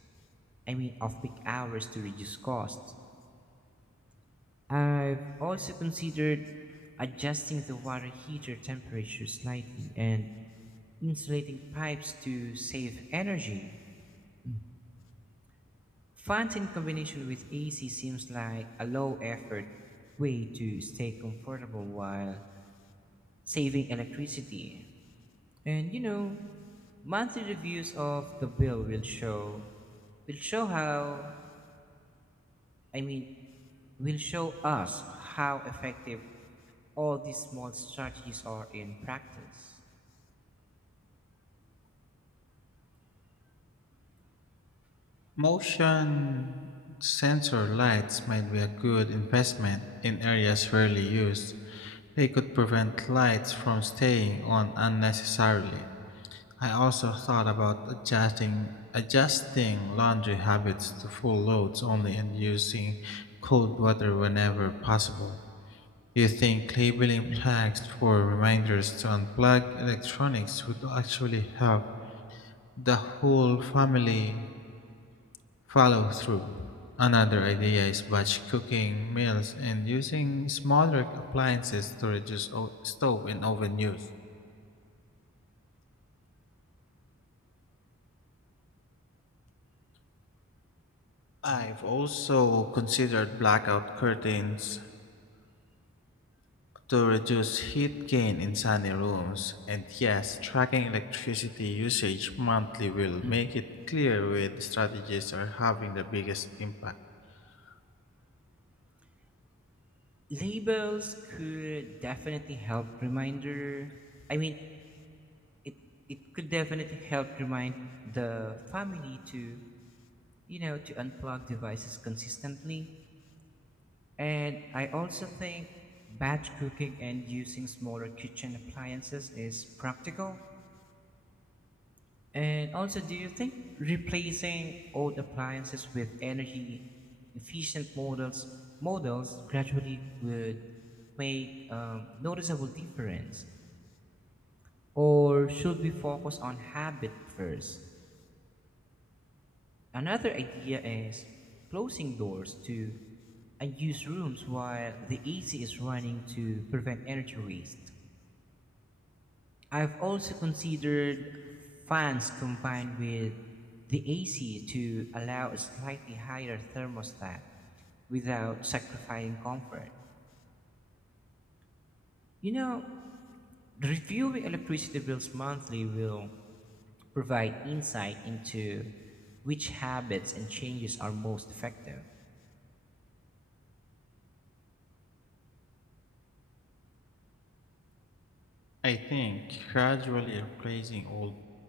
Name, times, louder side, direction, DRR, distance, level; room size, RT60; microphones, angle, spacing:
voice 1, 0.7-2.8 4.7-6.4 7.0-10.3 11.0-13.8 14.4-14.6 16.2-19.7 20.2-22.4 23.5-24.9 25.6-26.4 27.0-29.6 30.3-31.3 32.9-33.3 34.0-36.2 37.0-39.8 67.2-67.4 91.5-91.7 103.2-103.3 110.3-113.9 114.3-114.6 115.6-115.7 116.1-117.8 118.0-119.6 120.5-122.9 124.2-125.7 126.1-130.4 132.3-136.8 137.3-138.4 138.8-140.6 141.2-143.4 144.9-147.1 147.4-147.8 149.9-151.2 151.7-153.0 153.6-157.7 159.7-161.3 161.9-163.3 163.9-167.4 168.1-169.9 172.4-172.8 173.8-176.3 177.2-178.9 179.4-182.1, equal, 5° right, 8 dB, 0.9 m, -35 dB
voice 2, 45.4-46.7 47.0-55.9 56.3-65.4 66.2-71.8 72.3-72.4 72.8-74.4 75.7-76.5 77.0-84.0 91.4-94.8 96.9-103.5 103.9-106.9 188.8-191.3, left 4 dB, 60° left, 13 dB, 0.8 m, -28 dB
29.5 x 23.5 x 6.6 m, 2.4 s
head